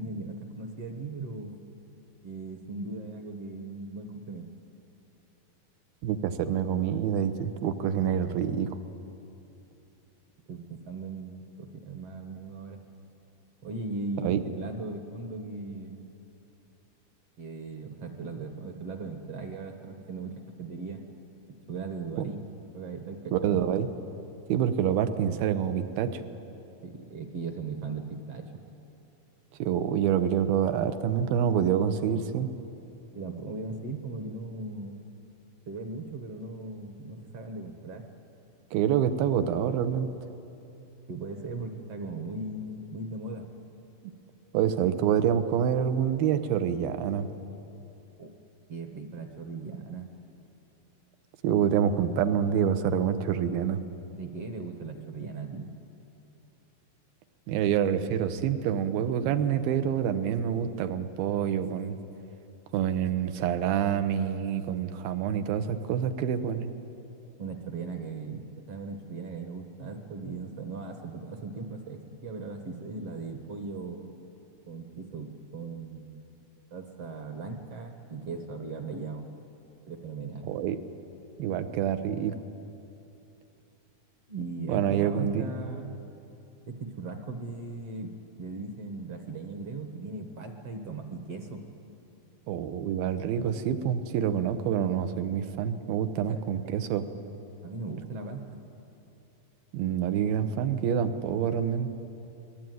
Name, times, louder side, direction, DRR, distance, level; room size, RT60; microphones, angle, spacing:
voice 1, 0.0-1.6 2.2-4.5 10.5-12.8 13.6-16.1 17.4-21.0 21.7-22.4 22.7-23.6 26.8-28.6 33.1-35.0 35.7-38.0 41.1-43.5 48.2-48.3 48.7-50.1 54.1-55.7 67.4-74.1 74.7-76.3 76.7-79.2 79.9-80.5 84.3-85.9 86.7-88.1 88.4-91.6 96.3-96.4 97.6-98.4, right 3 dB, 55° right, 5 dB, 1.9 m, -38 dB
voice 2, 6.0-8.7 14.2-14.4 23.3-23.9 24.5-26.2 29.6-32.5 38.7-40.1 44.5-47.3 51.4-53.8 57.5-62.0 62.7-66.7 80.4-80.8 81.4-82.4 84.7-85.5 92.5-97.1 99.7-101.9, right 8 dB, 85° right, 10 dB, 2.8 m, -27 dB
23.0 x 19.5 x 9.4 m, 2.9 s
omnidirectional pair, 4.2 m